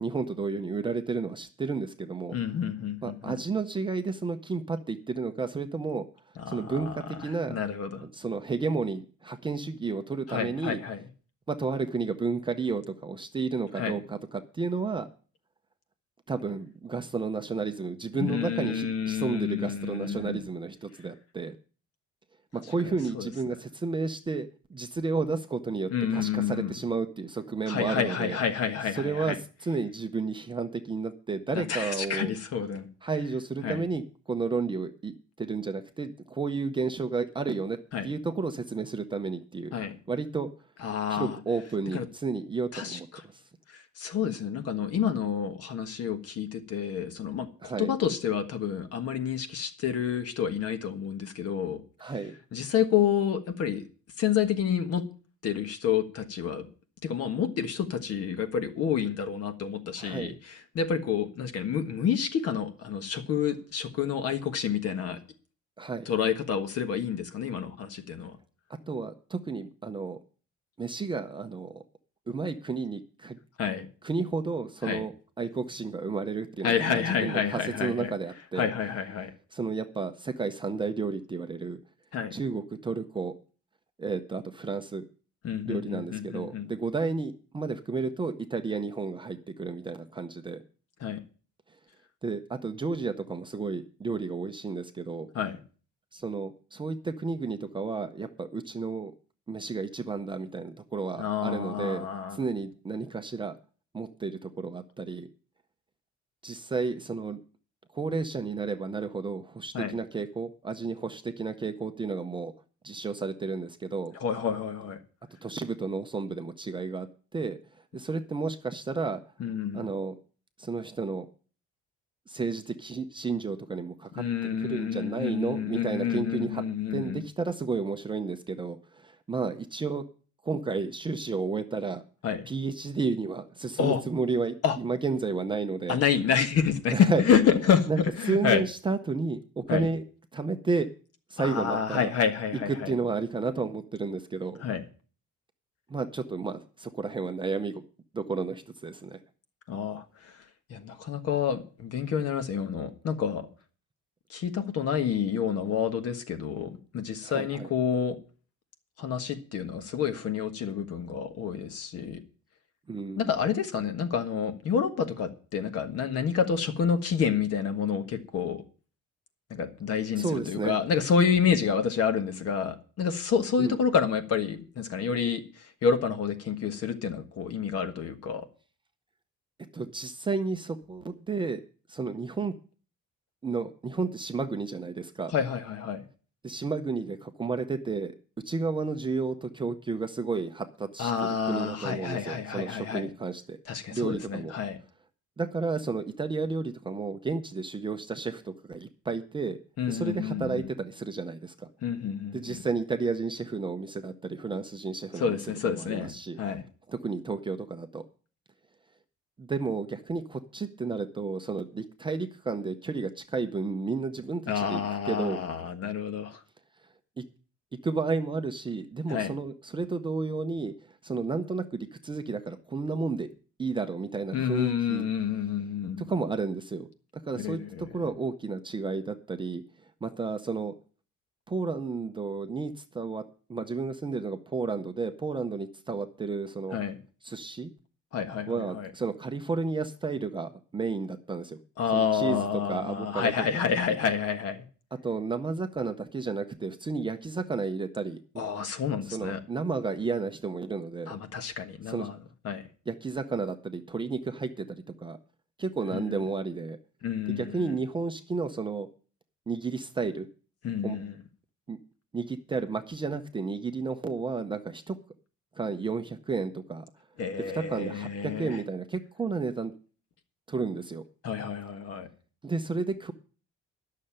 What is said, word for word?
日本と同様に売られてるのは知ってるんですけども、うんうんうんうん、まあ、味の違いでそのキンパって言ってるのか、それともその文化的な、なるほど、そのヘゲモニー、覇権主義を取るために、はいはいはい、まあ、とある国が文化利用とかをしているのかどうかとかっていうのは、はい、多分ガストロナショナリズム、自分の中に潜んでるガストロナショナリズムの一つであって、まあ、こういうふうに自分が説明して実例を出すことによって可視化されてしまうっていう側面もあるので、それは常に自分に批判的になって誰かを排除するためにこの論理を言ってるんじゃなくて、こういう現象があるよねっていうところを説明するためにっていう、割と広くオープンに常に言おうと思ってます。そうですね。なんかあの今の話を聞いてて、そのまあ言葉としては多分あんまり認識してる人はいないとは思うんですけど、はい、実際こうやっぱり潜在的に持ってる人たちは、てかまあ持ってる人たちがやっぱり多いんだろうなって思ったし、はい、でやっぱりこう確かに 無, 無意識化のあの食食の愛国心みたいな捉え方をすればいいんですかね、今の話っていうのは。あとは特にあの飯があのうまい国に、はい、国ほどその愛国心が生まれるっていうのが自分の仮説の中であって、そのやっぱ世界三大料理って言われる中国、トルコ、えーとあとフランス料理なんですけど、でごだいにまで含めるとイタリア、日本が入ってくるみたいな感じで、はい、であとジョージアとかもすごい料理が美味しいんですけど、はい、そのそういった国々とかはやっぱうちの飯が一番だみたいなところはあるので、常に何かしら持っているところがあったり、実際その高齢者になればなるほど保守的な傾向、はい、味に保守的な傾向っていうのがもう実証されてるんですけど、はいはいはいはい、あと都市部と農村部でも違いがあって、でそれってもしかしたら、うん、あのその人の政治的信条とかにもかかってくるんじゃないのみたいな研究に発展できたらすごい面白いんですけど、まあ一応今回修士を終えたら ピーエイチディー には進むつもりは今現在はないので、あ、ないないですね。なんか数年した後にお金貯めて最後また行くっていうのはありかなとは思ってるんですけど、まあちょっとまあそこら辺は悩みどころの一つですね。ああ、いやなかなか勉強になりますね。今のなんか聞いたことないようなワードですけど、実際にこう、はいはい、話っていうのはすごい腑に落ちる部分が多いですし、うん、なんかあれですかね、なんかあのヨーロッパとかってなんかな何かと食の起源みたいなものを結構なんか大事にするというか、なんかそういうイメージが私はあるんですが、なんか そ, そういうところからもやっぱりなんですかね、よりヨーロッパの方で研究するっていうのはこう意味があるというか。えっと実際にそこでその日本の日本って島国じゃないですか。はいはいはいはい。で島国で囲まれてて、内側の需要と供給がすごい発達してる国だと思うんですよ、その食に関して。確かにそうですね。料理とかも、はい、だからそのイタリア料理とかも現地で修行したシェフとかがいっぱいいて、でそれで働いてたりするじゃないですか。で実際にイタリア人シェフのお店だったりフランス人シェフのお店とかもありますし、特に東京とかだと。でも逆にこっちってなると、その大陸間で距離が近い分みんな自分たちで行くけど、あーなるほど。い行く場合もあるし、でもはそい。のそれと同様にそのなんとなく陸続きだからこんなもんでいいだろうみたいなうんうんうん雰囲気うんとかもあるんですよ。だからそういったところは大きな違いだったり、またそのポーランドに伝わっ、まあ、自分が住んでるのがポーランドで、ポーランドに伝わってるそのはい。寿司はいはいはいははい。そのカリフォルニアスタイルがメインだったんですよ。そのチーズとかアボああ、カはドいとはいか、はいはいはいはいはい。あと生魚だけじゃなくて普通に焼き魚入れたり、ああ、そうなんでそすのね。生が嫌な人もいるので、あ、まあ確かにその生、はい。焼き魚だったり鶏肉入ってたりとか結構う何でんもありで、うで逆に日ん本式のその握りスタイル、うんうおん握ってある巻きじゃなくて握りの方はなんかいち缶よんひゃくえんとかでに缶ではっぴゃくえんみたいな結構な値段取るんですよ。はいはいはいはい。でそれでく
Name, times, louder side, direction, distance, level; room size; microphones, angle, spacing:
voice 1, 0.0-2.4 3.0-6.0 6.5-7.6 8.0-10.8 11.5-15.1 16.3-21.6 22.5-28.4 28.9-32.3 33.0-37.8 38.0-39.7 40.1-40.5 41.1-43.1 47.6-47.9 52.0-52.3 60.0-60.3 65.8-66.1 68.9-70.2 70.8-71.8 72.3-73.4 74.0-78.7 79.5-81.8 82.3-83.3 84.0-85.0 85.6-90.6 92.2-95.3 96.1-99.1 99.5-103.5 103.9-105.3 106.4-107.4 107.9-112.5 112.8-114.1 115.4-117.1 117.3-117.6 117.9-119.2 119.7-120.2 120.6-121.3 122.3-124.2 124.6-126.6 126.9-130.0 130.4-132.0 132.5-136.0 136.9-137.2 137.9-138.0 138.3-140.0 140.3-140.9 141.3-142.1 142.9-144.6 145.9-147.8 148.1-149.2 157.2-157.7 162.9-163.3 170.2-170.8 173.6-173.8 179.7-181.6 181.9-182.5 183.4-185.3 186.4-188.1 188.5-193.6 193.9-194.5 195.4-199.6 199.9-201.7 202.3-205.4 205.6-206.4 206.9-208.0 209.4-215.4 217.8-220.7 221.0-223.3 223.6-225.1 226.0-226.9 227.3-229.6 230.0-230.7 231.5-233.2 233.5-236.8 237.2-237.7 238.5-241.6 241.9-243.3 245.0-248.4 249.1-251.1 251.9-252.1 252.9-255.2 255.6-256.8 257.3-258.9 259.5-260.3 260.8-261.0 261.7-261.8 262.1-265.0 265.6-266.9 267.5-269.7 270.5-271.0 272.4-273.1, right 4 dB, 15° right, 0.6 m, -32 dB
voice 2, 2.3-3.4 6.4-6.9 7.5-8.0 10.3-11.0 13.8-14.0 18.2-20.4 23.1-23.3 25.9-26.8 27.7-29.4 31.5-32.9 33.6-33.8 37.9-38.1 39.7-39.9 40.8-41.4 41.9-42.0 42.7-43.0 43.7-51.8 52.5-53.8 54.2-55.0 55.4-56.7 57.0-65.2 66.0-68.3 73.6-73.9 74.8-75.0 76.6-78.1 78.5-79.3 82.1-82.4 85.4-86.7 91.0-91.2 95.3-95.6 101.2-102.4 109.7-109.9 114.2-115.0 119.4-119.9 124.1-127.2 132.2-132.4 133.8-134.0 134.6-134.8 135.9-138.6 139.7-139.9 141.4-142.9 144.6-144.8 149.7-150.3 150.7-153.5 154.3-158.2 159.0-162.2 163.2-168.6 169.5-175.4 175.8-178.5 185.3-186.1 191.0-193.1 193.7-194.8 199.8-200.7 201.8-202.6 205.2-206.1 206.4-206.6 214.5-216.4 219.1-219.3 224.3-226.1 227.4-227.8 236.7-237.0 238.1-238.9 241.8-244.6 248.4-249.4 251.1-252.2 252.4-252.6 255.9-256.2 257.0-257.7 260.6-261.2 267.2-268.6 271.2-272.1, left 7 dB, 55° left, 1.5 m, -29 dB
11.0 x 6.6 x 8.7 m
cardioid pair, 175°, 29 cm